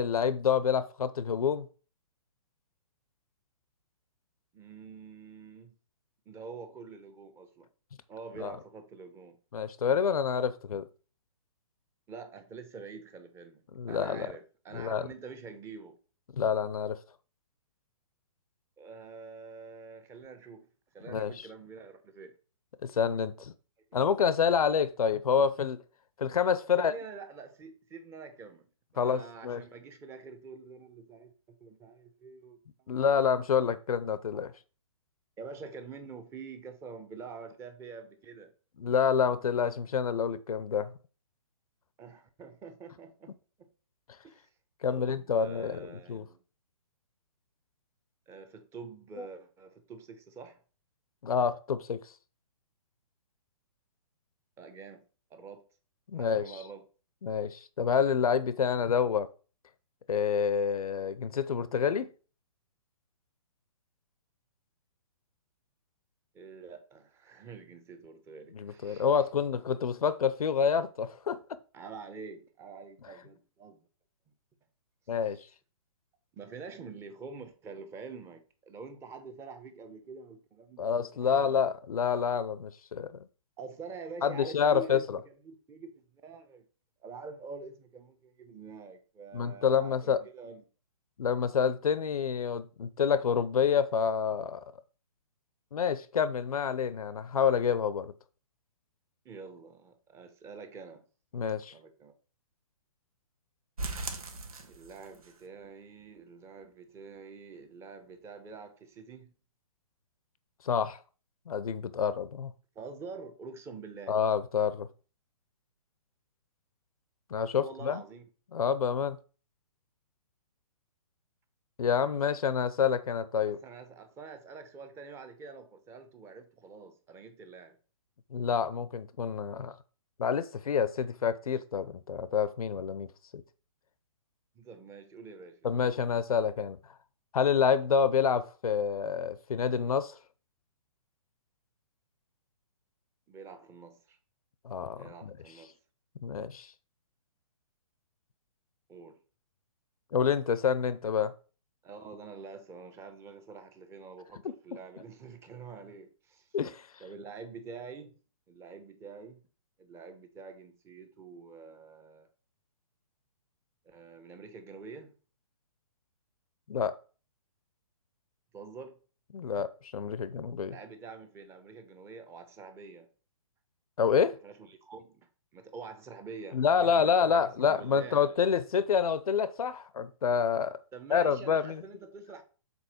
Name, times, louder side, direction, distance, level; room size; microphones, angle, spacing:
voice 1, 0.0-1.7 8.4-8.5 9.5-10.9 13.8-14.3 14.7-15.1 16.3-17.0 21.1-21.5 22.8-23.5 23.9-25.8 26.2-26.9 29.0-29.6 32.9-34.5 38.8-40.9 44.8-46.3 49.2-49.3 51.2-52.1 56.1-56.4 57.2-59.3 60.1-62.1 68.5-71.4 75.1-75.4 80.8-83.3 84.2-85.2 89.3-90.2 91.2-94.6 95.7-98.1 101.3-101.7 110.6-111.0 111.5-112.5 114.1-114.9 117.3-118.0 118.5-119.2 121.8-123.6 128.3-129.8 130.2-133.1 133.3-133.4 135.6-136.8 137.3-140.2 144.6-145.3 146.2-146.7 150.1-151.3 154.4-154.5 156.5-156.9 166.7-166.9 169.3-170.7 174.0-174.4 176.5-180.8 181.1-181.8, left 7 dB, 85° left, 0.7 m, -28 dB
voice 2, 4.5-5.7 6.3-7.7 8.1-9.4 12.1-16.0 18.8-20.7 20.9-22.4 23.9-24.1 26.8-28.7 28.9-32.6 32.8-33.2 34.3-34.5 35.4-38.5 42.0-43.3 43.6-43.7 44.2-44.5 44.9-46.4 48.3-50.6 54.6-55.0 55.3-55.6 56.2-56.8 66.3-69.1 71.7-73.8 75.2-75.4 76.3-81.6 83.6-86.7 87.0-90.6 99.2-101.1 101.7-102.1 104.7-109.3 112.7-114.2 117.6-118.3 123.4-127.8 134.5-135.7 143.3-144.2 145.0-145.8 148.9-149.2 151.8-156.5 157.0-158.1 158.5-159.4 159.8-162.3 163.8-165.2 168.5-169.0 170.6-173.1 174.4-178.3 180.9-182.4, right 5 dB, 15° right, 0.8 m, -46 dB
sound 1, 103.8-105.3 105.6-105.7 106.1-106.2 106.6-106.7, right 3 dB, 85° right, 1.5 m, -38 dB
7.0 x 4.3 x 4.3 m
hypercardioid pair, 150°, 18 cm